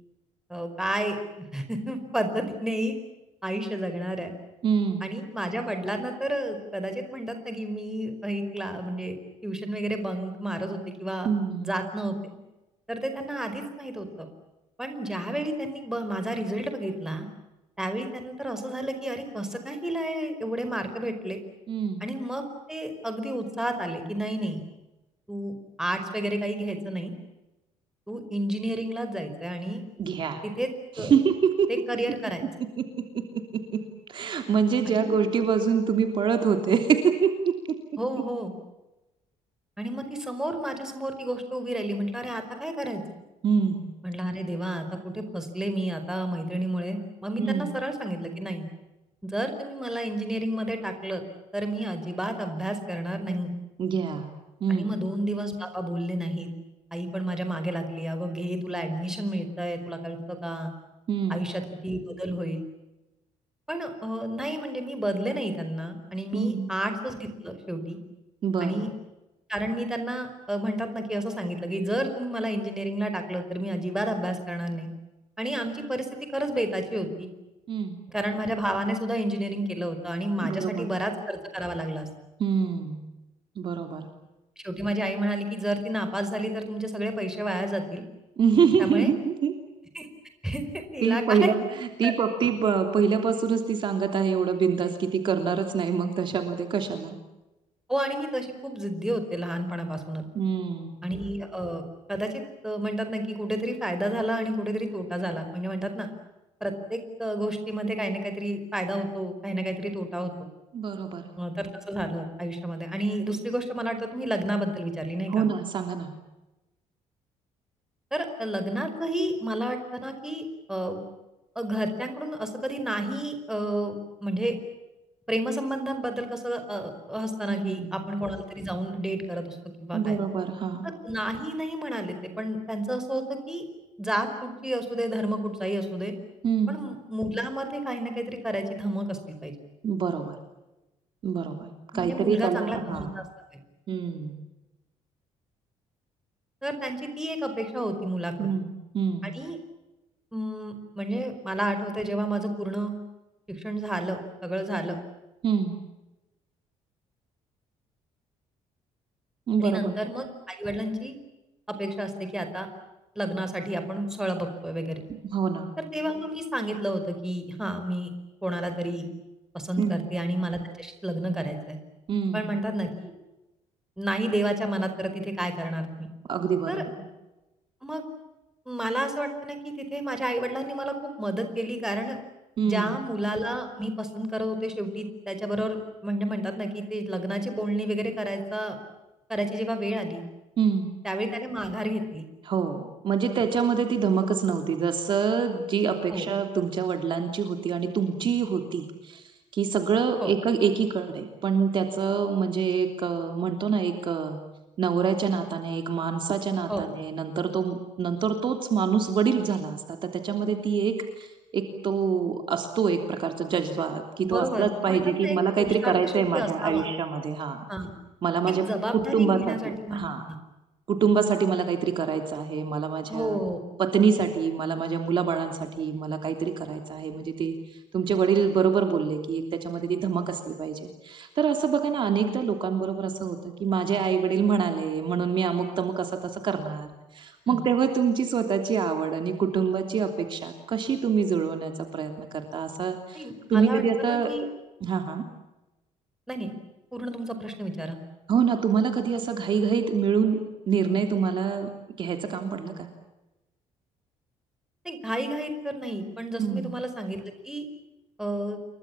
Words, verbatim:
अ, काय पद्धतीनेही आयुष्य जगणार आहे. हं. आणि माझ्या वडिलांना तर अ, कदाचित म्हणतात ना, की मी एक क्ला म्हणजे ट्युशन वगैरे बंक मारत होते किंवा हं. जात नव्हते. तर ते त्यांना आधीच माहीत होतं. पण ज्यावेळी त्यांनी ब माझा रिझल्ट बघितला, त्यावेळी त्यांना तर असं झालं, की "अरे, कसं काय हिला हे एवढे मार्क भेटले?" हं. आणि मग ते अगदी उत्साहात आले, की "नाही, नाही, तू आर्ट्स वगैरे काही घ्यायचं नाही. तू इंजिनिअरिंगलाच जायचंय आणि घ्या. तिथेच अ, ते करियर करायचं." म्हणजे ज्या म्हणजे गोष्टीपासून तुम्ही पळत होते. हो, हो. आणि मग ती समोर माझ्यासमोर ती गोष्ट उभी राहिली. म्हटलं, "अरे, आता काय करायचं?" हं. म्हटलं, "अरे देवा! आता कुठे फसले मी आता मैत्रिणीमुळे." मग मी त्यांना हं. सरळ सांगितलं, की "नाही, जर तुम्ही मला इंजिनिअरिंगमध्ये टाकलत, तर मी अजिबात अभ्यास करणार नाही." घ्या. आणि हं. मग दोन दिवस बाबा बोलले नाहीत. आई पण माझ्या मागे लागली, "अगं घे, तुला ॲडमिशन मिळतंय, तुला कळतं का? हं. आयुष्यात किती बदल होईल." पण अ, नाही म्हणजे मी बदले नाही त्यांना आणि मी हं. आर्ट्सच घेतलं शेवटी. आणि बरं. कारण मी त्यांना अ, म्हणतात ना, की असं सांगितलं, की "जर तुम्ही मला इंजिनिअरिंगला टाकलं, तर मी अजिबात अभ्यास करणार नाही." आणि आमची परिस्थिती खरंच बेताची होती. हं. कारण माझ्या भावाने सुद्धा इंजिनिअरिंग केलं होतं आणि माझ्यासाठी बरोबर. बराच खर्च करावा लागला असता. हं. बरोबर. शेवटी माझी आई म्हणाली, की "जर ती नापास झाली, तर तुमचे सगळे पैसे वाया जातील. त्यामुळे ती तिला काय पहिल्या ती प ती प पहिल्यापासूनच ती सांगत आहे एवढं बिनधास्त, की ती करणारच नाही मग तशामध्ये कशाला. हो आणि मी तशी खूप जिद्दी होते लहानपणापासूनच. हं. आणि अ, कदाचित अ, म्हणतात ना, की कुठेतरी फायदा झाला आणि कुठेतरी तोटा झाला. म्हणजे म्हणतात ना, प्रत्येक अ, गोष्टीमध्ये काही ना काहीतरी फायदा होतो, काही ना काहीतरी तोटा होतो. बरोबर. अ, तर तसं झालं आयुष्यामध्ये. आणि दुसरी गोष्ट मला वाटतं तुम्ही लग्नाबद्दल विचारली नाही हो का? ना, सांगा ना. तर लग्नाचंही मला वाटतं ना, की अ, अ, घरच्यांकडून असं कधी नाही अ, म्हणजे प्रेमसंबंधांबद्दल कसं अ, असतं ना, की आपण कोणाला तरी जाऊन डेट करत असतो किंवा काय. बरोबर. हां. तर नाही, नाही म्हणाले ते. पण त्यांचं असं होतं, की जात कुठची असू दे, धर्म कुठचाही असू दे, हं. पण मु मुलामध्ये काही ना काहीतरी करायची धमक असली पाहिजे. बरोबर, बरोबर. म्हणजे काहीतरी मुलगा त्याला चांगला हां. कमवता असला पाहिजे. हं. तर त्यांची ती एक अपेक्षा होती मुलाकडून. हं, हं. आणि अं, म्हणजे मला आठवतंय जेव्हा माझं पूर्ण शिक्षण झालं, सगळं झालं हं. आणि बरोबर. नंतर मग आई-वडिलांची अपेक्षा असते, की आता लग्नासाठी आपण स्थळ बघतोय वगैरे. हो ना. तर तेव्हा मग मी सांगितलं होतं, की हां, मी कोणाला तरी पसंत हं, करते आणि मला त्याच्याशी लग्न करायचंय. हं. पण म्हणतात ना, की नाही देवाच्या मनात तर तिथे काय करणार तुम्ही? अगदी तर बरोबर. मग मला असं वाटतं ना, की तिथे माझ्या आई-वडिलांनी मला खूप मदत केली. कारण ज्या हं. मुलाला मी पसंत करत होते शेवटी त्याच्याबरोबर म्हणजे म्हणतात ना, की ते लग्नाची बोलणी वगैरे करायचा करायची जेव्हा वेळ आली, हं. त्यावेळी त्याने माघार घेतली. हो. म्हणजे त्याच्यामध्ये ती धमकच नव्हती. जसं जी हो, अपेक्षा तुमच्या वडिलांची होती आणि तुमची होती, की सगळं हो. एका एकीकडे. पण त्याचं म्हणजे एक अ, म्हणतो ना, एक अ, नवऱ्याच्या नाताने, एक माणसाच्या हो, नाताने, नंतर तो नंतर तोच माणूस वडील झाला असता. तर त्याच्यामध्ये ती एक एक तो असतो एक प्रकारचा जज्बा, की तो बरोबर. असलाच पाहिजे, म्हणतात की ना, एक मला काहीतरी पुरुषार्थ करायचंय शेवटी माझ्या असावा. आयुष्यामध्ये. हां. हां, मला एक माझ्या जबाबदारी कुटुंबासाठी घेण्यासाठी म्हणतात हां. ना. कुटुंबासाठी मला काहीतरी करायचं आहे. मला माझ्या हो, पत्नीसाठी, मला माझ्या मुलाबाळांसाठी मला काहीतरी करायचं आहे. म्हणजे ते तुमचे वडील बरोबर बोलले, की एक त्याच्यामध्ये ती धमक असली पाहिजे. तर असं बघा ना, अनेकदा लोकांबरोबर असं होतं, की माझे आई-वडील म्हणाले, म्हणून मी अमुक-तमुक असं-तसं करणार. मग हं. तेव्हा तुमची स्वतःची आवड आणि कुटुंबाची अपेक्षा कशी तुम्ही जुळवण्याचा प्रयत्न करता? असं नाही तुम्ही मला कधी वाटतं ना, असं की हां, हां. नाही, नाही. पूर्ण तुमचा प्रश्न विचारा. हो ना, तुम्हाला कधी असं घाईघाईत मिळून निर्णय तुम्हाला घ्यायचं काम पडलं का? नाही घाई-घाईत तर नाही. पण जसं मी हं. तुम्हाला सांगितलं, की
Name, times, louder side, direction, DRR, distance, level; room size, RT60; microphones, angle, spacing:
voice 1, 0.5-2.9 3.4-4.3 5.0-9.1 9.4-11.3 11.6-12.2 12.9-14.3 14.8-17.3 17.8-21.4 22.0-22.4 22.7-24.6 25.3-27.1 28.1-29.8 30.4-30.7 31.0-31.1 31.7-32.4 34.9-35.2 38.0-38.5 39.8-43.0 44.0-48.7 49.2-51.2 51.5-53.5 54.7-56.5 56.9-60.7 61.3-62.6 63.7-68.0 68.6-68.9 69.5-74.9 75.4-76.1 76.3-77.3 78.1-82.1 84.6-88.0 88.8-89.1 89.9-90.1 90.4-91.5 92.0-92.1 97.9-100.2 101.0-106.1 106.6-110.5 111.4-115.5 118.1-121.0 121.5-124.6 125.3-130.2 131.0-133.6 134.0-136.1 136.7-139.6 141.9-143.2 143.5-143.6 146.6-148.5 149.3-149.6 150.3-152.9 153.5-155.0 159.6-161.1 161.7-162.7 163.1-165.0 165.8-168.1 168.4-169.1 169.5-171.8 172.3-173.1 174.0-176.1 176.7-176.8 177.8-178.1 178.7-182.2 182.6-188.8 189.3-190.2 191.0-192.3 196.1-196.3 200.2-200.3 206.7-206.9 214.2-216.9 217.7-217.9 218.6-220.4 223.1-223.6 237.5-237.6 243.1-244.4 246.3-246.5 246.9-248.0 254.8-257.2 257.4-257.7 258.2-258.6, right 1 dB, 5° right, 6 dB, 4.9 m, -31 dB
voice 2, 4.6-5.1 11.2-11.7 21.7-22.0 30.0-30.4 31.0-31.7 32.8-37.6 43.4-43.9 47.4-47.7 53.8-54.3 54.6-55.0 61.1-61.4 66.3-66.7 68.4-68.7 77.7-78.0 80.4-80.9 82.4-83.0 83.6-84.1 88.4-89.5 91.0-97.2 100.3-101.0 110.7-111.2 115.3-116.1 127.4-128.1 129.9-130.9 136.4-136.8 139.8-140.4 141.2-143.1 143.9-144.5 148.4-149.3 155.4-155.7 159.5-159.9 165.1-165.7 169.8-170.1 172.1-172.5 176.3-176.9 182.6-183.0 190.6-190.9 192.5-199.2 199.5-204.4 204.8-217.6 218.2-218.6 218.9-219.6 219.9-220.2 220.9-223.4 223.8-227.6 227.9-244.3 244.8-245.2 248.3-251.7 252.0-252.9 256.4-256.7, right 6 dB, 45° right, 5 dB, 3.1 m, -26 dB
29.5 x 23.5 x 7.3 m, 1.0 s
cardioid pair, 150°, 12 cm